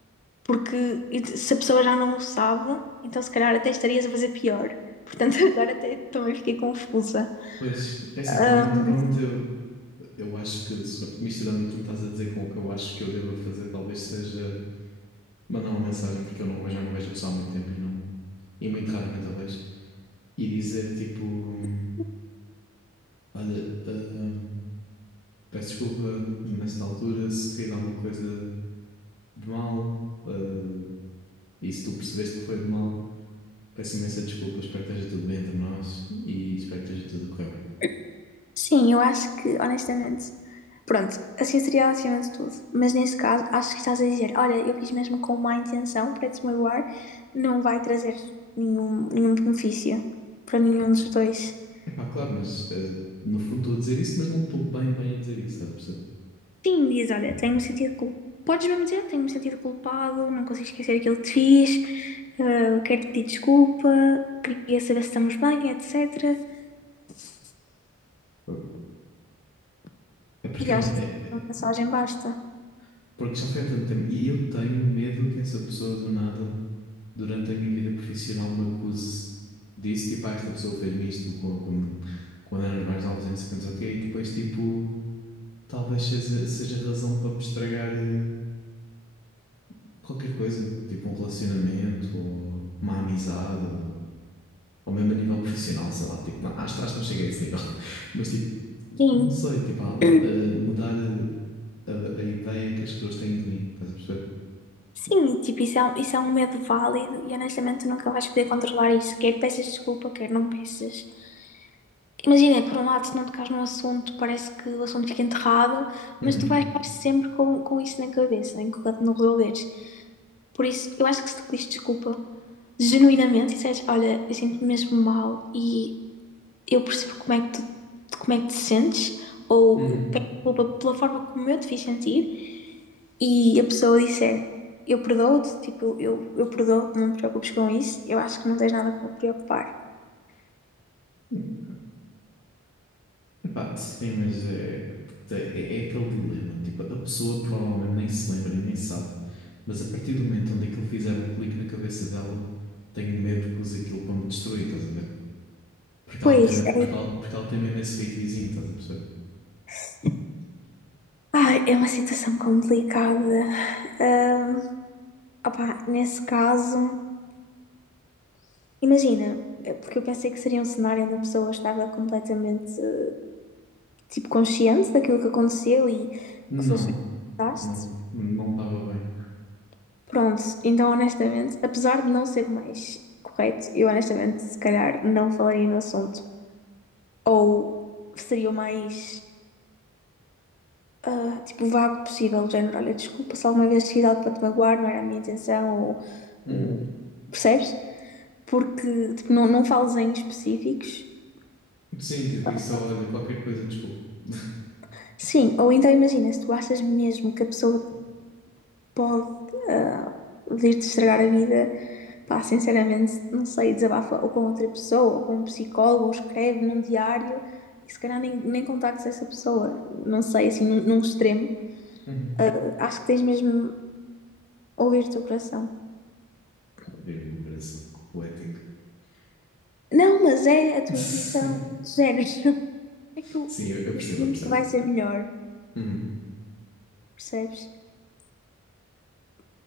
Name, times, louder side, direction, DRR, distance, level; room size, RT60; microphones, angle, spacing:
voice 1, 0.5-4.7 5.1-7.6 8.3-9.0 38.6-40.2 40.9-41.1 41.4-48.2 48.6-50.0 50.5-51.5 56.6-58.1 58.5-66.4 67.2-67.3 70.6-70.9 71.5-72.4 99.0-99.3 100.0-100.3 105.0-111.0 112.2-116.6 117.0-119.6 119.9-120.0 120.6-122.2 122.8-125.9 126.7-127.6 128.2-130.0 130.5-132.6 133.2-134.4 134.9-135.5 135.8-139.6 156.2-156.9 159.7-159.9 161.3-164.7 165.4-167.0 168.8-169.4 169.6-173.1 174.1-176.3 176.7-176.8 177.4-177.6 180.1-183.0 183.4-184.3 184.6-186.1 187.3-187.7 188.2-189.2 191.0-195.9 196.5-196.8 197.3-197.7 198.5-201.0 204.9-207.8 209.0-210.1 210.5-217.4 218.0-221.5 222.4-223.7 224.8-225.7 229.9-232.6 233.3-233.5 234.2-235.3 237.2-237.6, left 3 dB, 35° left, 9 dB, 0.4 m, -23 dB
voice 2, 7.6-9.4 10.2-14.6 15.5-18.1 18.6-19.6 20.4-21.9 23.3-24.6 25.5-28.5 29.4-29.9 30.2-30.9 31.6-32.9 33.8-37.6 52.0-56.0 57.3-57.4 68.5-68.6 70.4-71.1 73.2-76.5 77.1-79.2 79.8-84.9 85.7-88.3 90.0-94.0 94.9-98.4 98.9-101.3 101.9-104.2 116.2-116.5 129.8-130.1 141.3-141.4 143.5-144.8 145.3-152.4 152.9-155.0 156.1-156.6 156.9-159.0 176.5-177.0 177.6-177.9 178.1-179.3 196.4-196.8 202.0-203.9 204.2-204.5 222.1-222.3 226.9-227.7 228.1-228.5 230.9-231.5 233.2-234.4 235.7-236.0, equal, 60° left, -4 dB, 1.1 m, -29 dB
14.0 x 8.9 x 2.6 m, 1.5 s
head